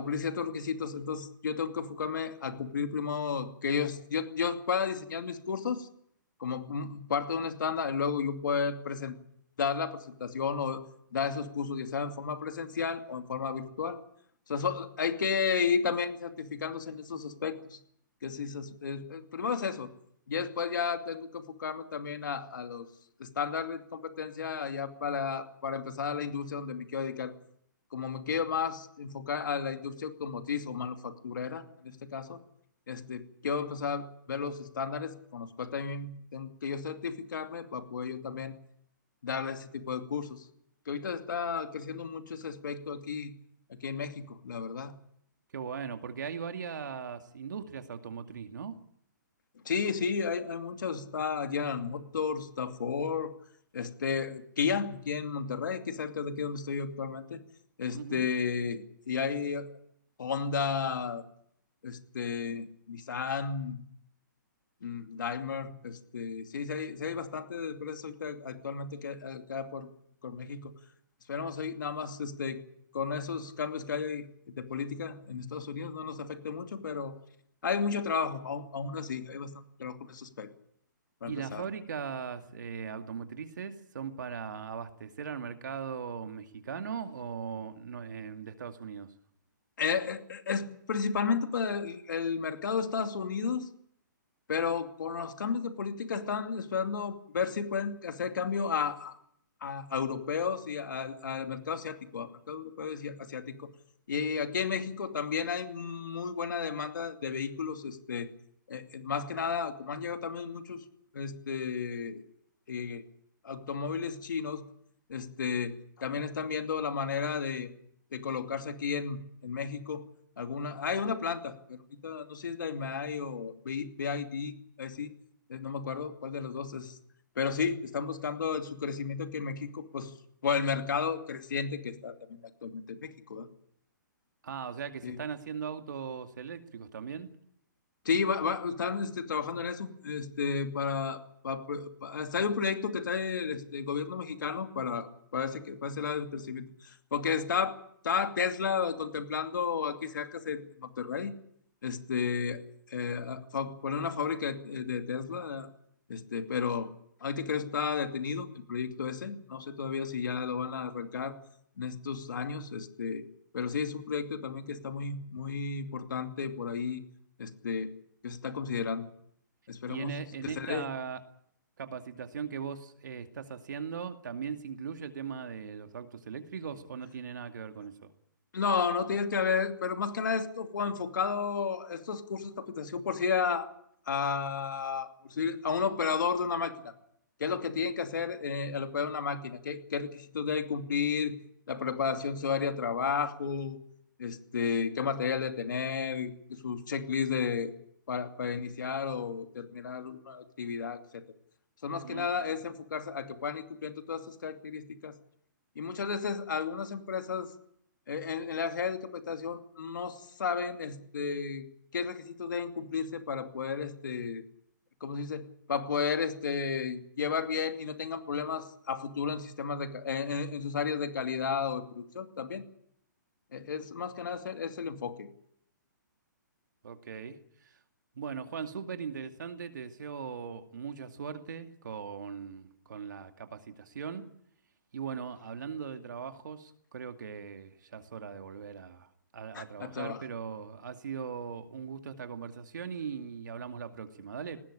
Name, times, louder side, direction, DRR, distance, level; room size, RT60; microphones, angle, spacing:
voice 1, 0.0-5.9 6.4-9.2 9.6-10.8 11.1-14.0 14.5-17.8 18.2-19.9 20.3-22.9 23.2-27.3 27.9-32.4 32.9-38.5 39.2-40.4 40.9-43.3 43.7-44.9 49.6-53.3 53.7-57.4 57.8-59.7 60.2-61.2 61.8-63.8 64.8-69.9 70.2-70.7 71.3-72.6 72.9-74.2 74.6-77.2 77.6-80.5 81.2-81.6 89.8-93.7 94.5-99.2 99.6-103.7 104.1-108.3 108.7-110.8 111.1-112.2 112.7-113.0 113.4-114.6 115.1-117.7 118.1-120.1 120.4-121.8 122.0-125.1 125.5-126.9 127.4-130.1 130.4-133.5 135.0-135.2 138.0-147.8 148.0-151.3 151.8-152.6 152.9-155.7 156.1-156.9 157.2-161.4 161.8-163.3 163.5-167.0 167.4-167.9 168.2-169.1 169.7-170.9 178.5-183.7 184.1-186.8 187.4-191.3 191.7-193.8 194.2-197.7 198.1-201.2 201.8-205.1 205.8-207.5 208.1-211.6 211.9-214.4 215.0-215.4 215.7-222.6 223.5-225.3 239.5-240.2, left 6 dB, 75° left, 7 dB, 2.6 m, -33 dB
voice 2, 45.5-48.8 57.9-58.3 81.3-89.1 134.4-137.3 169.9-171.2 171.8-178.1 202.0-202.6 226.8-227.8 228.2-234.3 234.9-244.6, right 6 dB, 70° right, 7 dB, 2.3 m, -39 dB
19.5 x 17.0 x 10.0 m, 0.68 s
hypercardioid pair, 170°, 11 cm